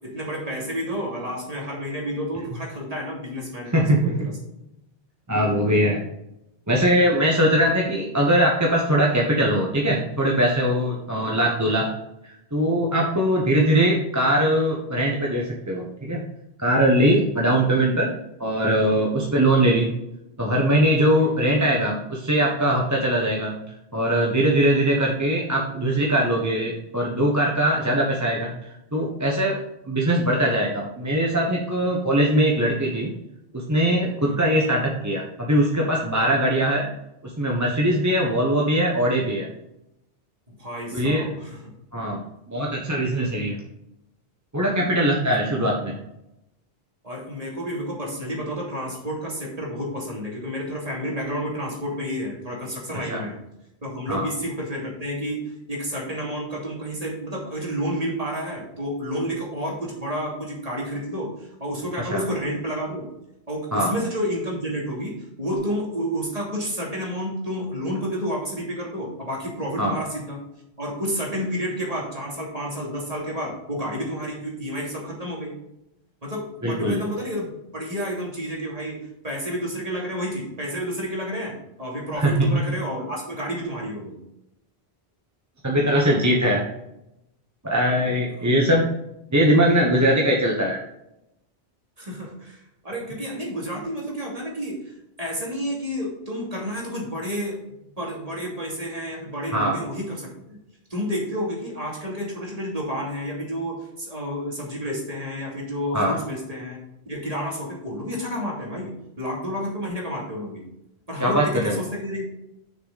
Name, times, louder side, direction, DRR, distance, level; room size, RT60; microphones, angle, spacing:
voice 1, 0.0-4.3 21.2-21.3 34.2-34.4 40.5-41.6 45.3-45.4 47.0-53.4 53.8-63.1 63.5-70.4 70.8-75.5 76.2-77.5 77.7-84.2 88.3-88.5 92.0-97.6 98.0-100.6 100.9-106.8 107.0-110.6 111.1-112.2, equal, 35° right, -3 dB, 2.7 m, -30 dB
voice 2, 3.7-4.3 5.3-6.0 6.7-11.9 12.2-16.2 16.6-18.1 18.4-19.9 20.4-23.5 23.9-29.6 29.9-33.1 33.5-36.9 37.2-39.5 40.9-41.3 41.9-42.2 42.5-43.6 44.5-46.0 53.1-53.2 54.1-54.2 62.0-62.2 63.7-63.9 69.8-70.0 76.6-77.0 82.2-82.5 85.6-86.6 87.6-88.9 89.3-90.8 99.5-99.8 105.9-106.2 111.2-111.8, right 1 dB, 15° right, -2 dB, 1.1 m, -21 dB
6.6 x 6.5 x 4.1 m, 0.85 s
omnidirectional pair, 1.1 m